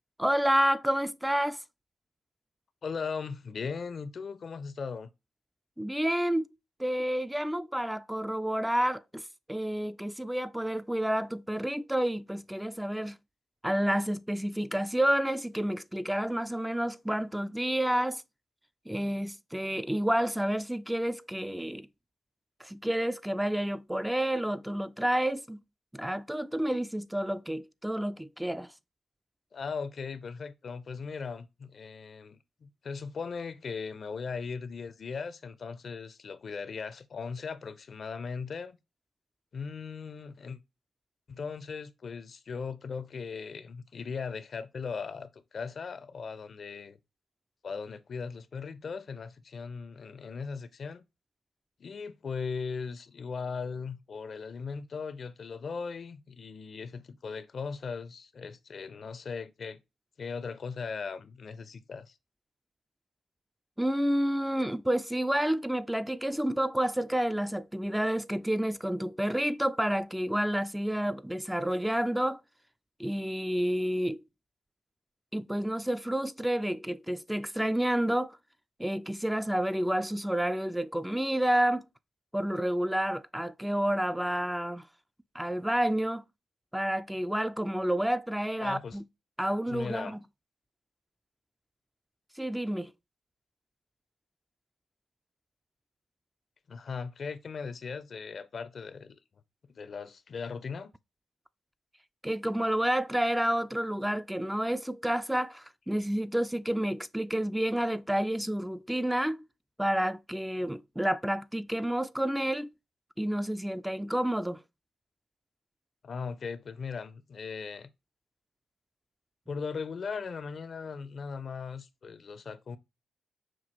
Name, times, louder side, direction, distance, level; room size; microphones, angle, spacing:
voice 1, 0.2-1.6 5.8-6.5 6.8-13.2 13.6-18.2 18.9-21.9 22.6-25.6 25.9-28.7 63.8-72.4 73.0-74.2 75.3-78.4 78.8-81.9 82.3-84.9 85.3-86.2 86.7-89.0 89.4-90.2 92.4-92.9 102.2-109.4 109.8-112.7 113.2-114.6, right 1 dB, 5° right, 0.3 m, -29 dB
voice 2, 2.8-5.1 29.5-38.8 39.5-40.6 41.3-47.0 47.6-51.0 51.8-59.8 60.2-62.1 88.6-89.0 89.7-90.1 96.7-99.2 99.7-100.9 116.0-117.9 119.5-122.8, left 5 dB, 55° left, 0.5 m, -38 dB
6.0 x 2.4 x 2.8 m
supercardioid pair, 55°, 0 cm